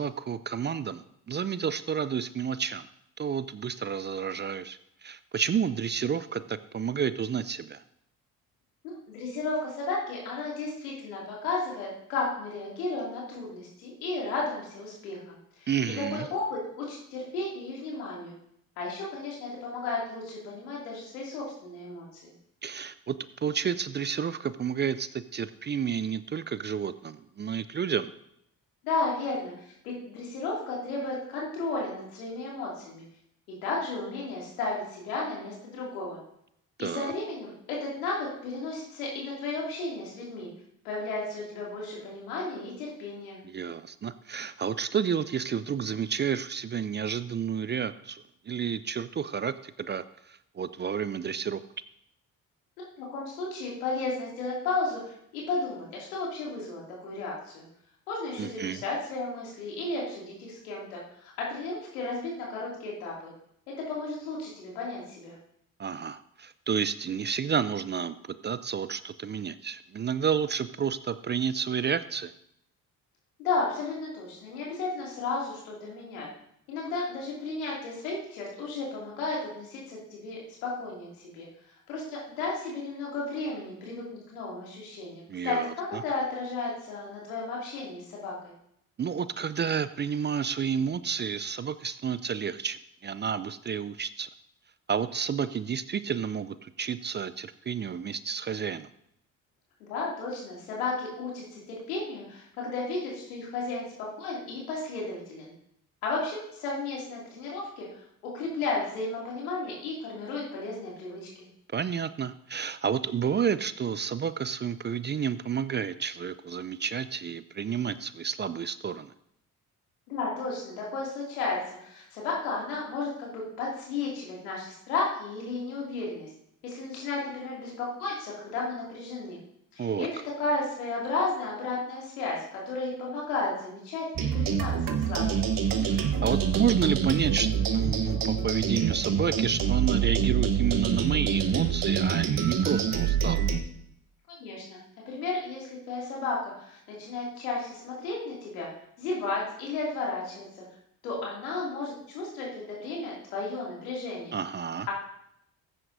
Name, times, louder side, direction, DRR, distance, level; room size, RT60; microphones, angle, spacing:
voice 1, 0.0-2.9 3.2-7.8 15.7-16.3 22.6-28.1 36.8-37.1 43.4-51.6 58.4-58.8 65.8-68.2 68.4-72.3 85.3-86.0 89.0-94.3 94.9-98.9 111.7-119.1 129.8-130.1 135.8-143.4 154.3-154.9, right 7 dB, 25° right, 15 dB, 0.4 m, -30 dB
voice 2, 8.8-15.7 16.1-18.3 18.8-22.3 28.8-33.0 33.5-36.2 36.8-40.5 40.8-43.4 52.8-57.6 58.1-63.3 63.9-65.4 73.4-76.3 76.7-81.5 81.9-84.1 84.3-88.5 99.8-105.5 106.0-111.4 120.1-126.3 126.6-129.4 129.7-130.1 130.4-135.4 144.3-144.8 145.1-148.7 149.0-150.6 151.0-154.3, left 3 dB, 85° left, -3 dB, 2.7 m, -33 dB
sound 1, 134.2-143.6, right 8 dB, 50° right, 1.1 m, -26 dB
14.0 x 9.8 x 2.7 m, 0.74 s
hypercardioid pair, 50°, 42 cm